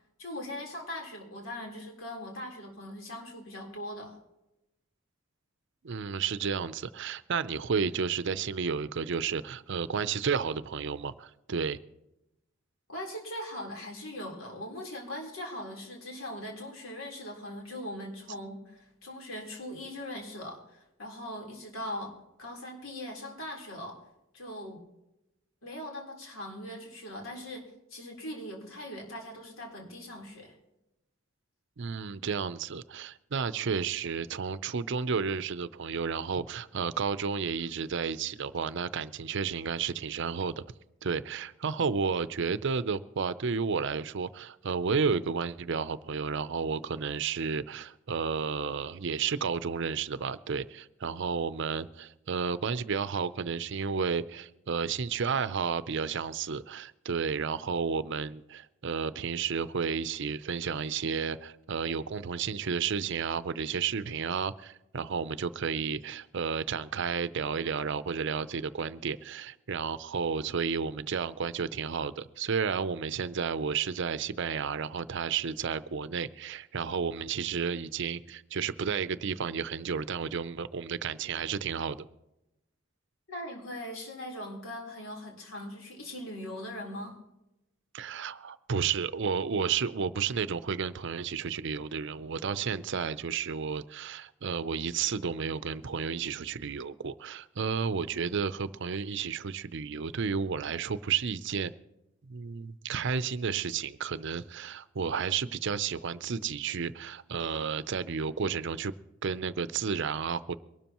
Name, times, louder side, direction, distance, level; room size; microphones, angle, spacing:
voice 1, 0.2-4.2 12.9-24.0 24.3-24.8 25.6-27.6 27.9-30.6 83.3-87.2, left 1 dB, 80° left, 3.9 m, -40 dB
voice 2, 5.8-11.8 31.8-40.6 41.0-82.0 87.9-101.7 102.3-108.9 109.2-110.5, right 6 dB, 65° right, 0.6 m, -32 dB
23.5 x 12.5 x 3.0 m
head